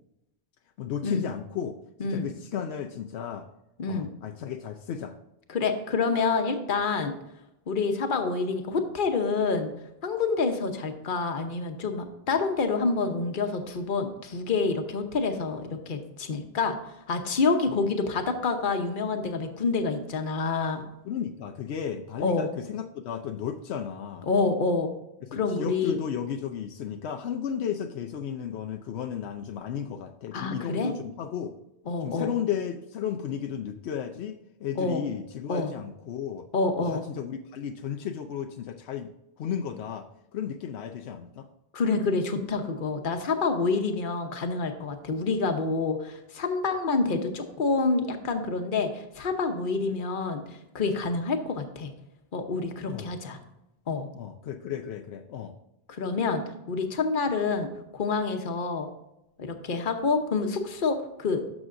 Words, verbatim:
뭐 놓치지 음. 않고 진짜 음. 그 시간을 진짜 음. 어, 알차게 잘 쓰자. 그래, 그러면 일단 우리 사 박 오 일이니까 호텔은 한 군데에서 잘까? 아니면 좀 다른 데로 한번 옮겨서 두 번, 두 개 이렇게 호텔에서 이렇게 지낼까? 아, 지역이 거기도 바닷가가 유명한 데가 몇 군데가 있잖아. 그러니까 그게 발리가 어, 그 생각보다 더 넓잖아. 어, 어. 그래서 그럼 지역들도 우리, 여기저기 있으니까 한 군데에서 계속 있는 거는 그거는 나는 좀 아닌 것 같아. 좀 아, 이동도 그래? 좀 하고 어, 좀 새로운 어, 데 새로운 분위기도 느껴야지 애들이 어, 지루하지 어, 않고 어, 와 진짜 어. 우리 발리 전체적으로 진짜 잘 보는 거다 그런 느낌 나야 되지 않을까? 그래, 그래, 좋다, 그거. 나 사 박 오 일이면 가능할 것 같아. 우리가 뭐, 삼 박만 돼도 조금 약간 그런데, 사 박 오 일이면 그게 가능할 것 같아. 어, 우리 그렇게 어, 하자. 어. 어, 그래, 그래, 그래, 그래. 어, 그러면 우리 첫날은 공항에서 이렇게 하고, 그럼 숙소, 그,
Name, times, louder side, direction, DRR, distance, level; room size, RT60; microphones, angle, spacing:
voice 1, 0.8-1.7 2.0-3.5 3.9-5.1 17.7-17.8 21.0-24.3 25.3-31.5 32.0-36.5 36.8-39.1 39.4-40.1 40.3-41.5 52.9-53.1 54.1-55.5, left 8 dB, 85° left, 5 dB, 0.9 m, -34 dB
voice 2, 5.5-7.2 7.7-9.7 10.0-16.7 17.1-20.8 22.2-22.5 24.3-24.9 25.3-26.0 30.3-30.9 31.9-32.3 34.8-35.0 35.5-35.7 36.5-37.0 41.7-51.9 52.3-53.4 53.9-54.1 55.9-56.4 56.7-57.7 57.9-58.9 59.4-61.4, left 4 dB, 55° left, 5 dB, 1.0 m, -27 dB
12.0 x 6.2 x 2.5 m, 0.88 s
omnidirectional pair, 1.1 m